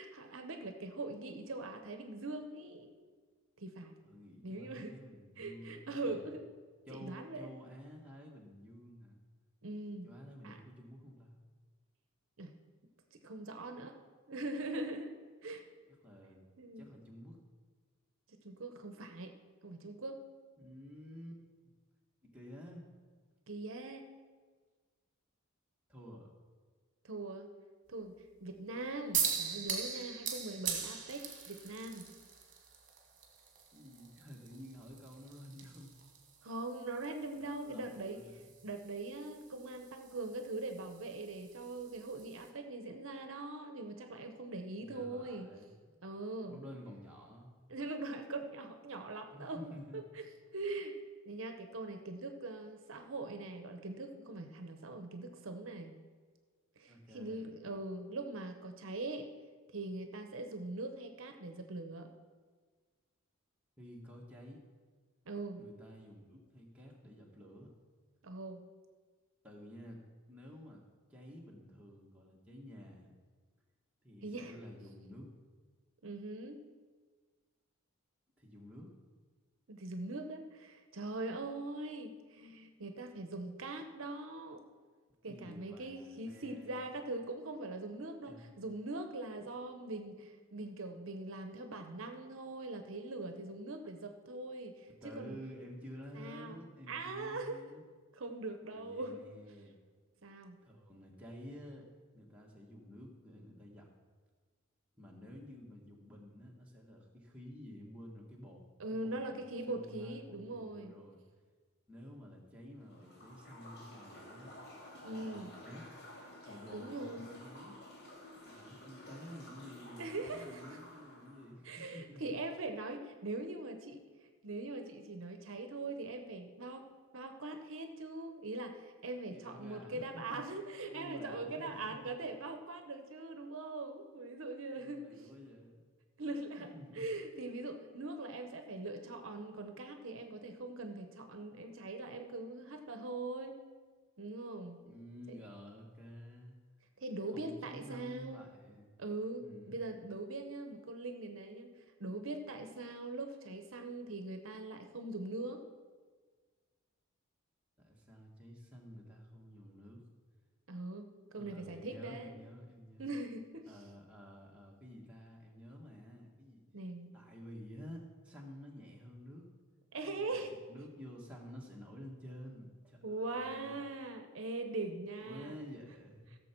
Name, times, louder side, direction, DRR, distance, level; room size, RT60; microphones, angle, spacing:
voice 1, 0.0-3.0 3.6-4.0 4.4-5.0 5.4-6.4 6.9-7.5 9.6-10.1 10.4-10.6 12.4-12.6 13.1-14.0 14.3-15.1 15.4-15.7 16.6-16.9 18.4-19.3 19.6-20.2 23.5-24.1 27.0-27.5 27.9-28.1 28.4-32.1 36.4-38.2 38.6-45.5 46.0-46.6 47.7-49.6 49.9-50.2 50.5-51.0 51.3-56.0 56.8-59.3 59.7-62.1 65.3-65.6 68.2-68.6 74.2-74.5 76.0-76.6 79.7-84.6 85.2-95.4 96.1-96.6 96.9-97.6 98.2-99.2 100.2-100.6 108.8-110.9 115.0-115.5 116.7-117.4 120.0-120.6 121.6-124.0 124.4-126.9 127.1-135.3 136.2-136.7 136.9-143.6 144.2-144.8 147.0-148.4 149.0-155.6 160.7-162.4 163.0-163.7 166.7-167.1 169.9-170.5 173.0-175.6, right 2 dB, 65° right, 6 dB, 0.8 m, -42 dB
voice 2, 4.0-6.4 6.9-9.2 10.0-11.4 16.0-16.4 16.8-17.4 20.6-21.7 22.2-22.9 25.9-26.3 33.7-35.9 37.3-38.5 44.8-45.7 46.5-47.5 49.3-50.0 56.9-57.6 63.8-64.6 65.6-67.7 69.4-70.8 71.1-73.1 74.0-75.3 78.4-78.9 85.3-86.9 88.2-88.4 89.4-89.5 95.0-97.8 98.7-99.8 100.6-101.9 102.1-103.9 105.0-108.6 108.9-111.2 111.9-114.5 114.9-115.8 116.5-117.9 118.5-122.4 129.2-130.4 130.9-132.1 134.8-135.8 136.2-136.4 136.7-137.0 144.8-146.6 147.3-148.9 149.4-149.8 157.8-160.0 161.4-163.1 163.7-166.6 167.1-169.5 170.0-170.4 170.7-173.8 175.2-176.4, equal, 5° right, -3 dB, 1.6 m, -51 dB
sound 1, 29.1-42.5, right 7 dB, 35° right, 1.6 m, -42 dB
sound 2, 112.8-121.5, left 1 dB, 50° left, 2.1 m, -52 dB
15.5 x 6.9 x 4.5 m, 1.5 s
head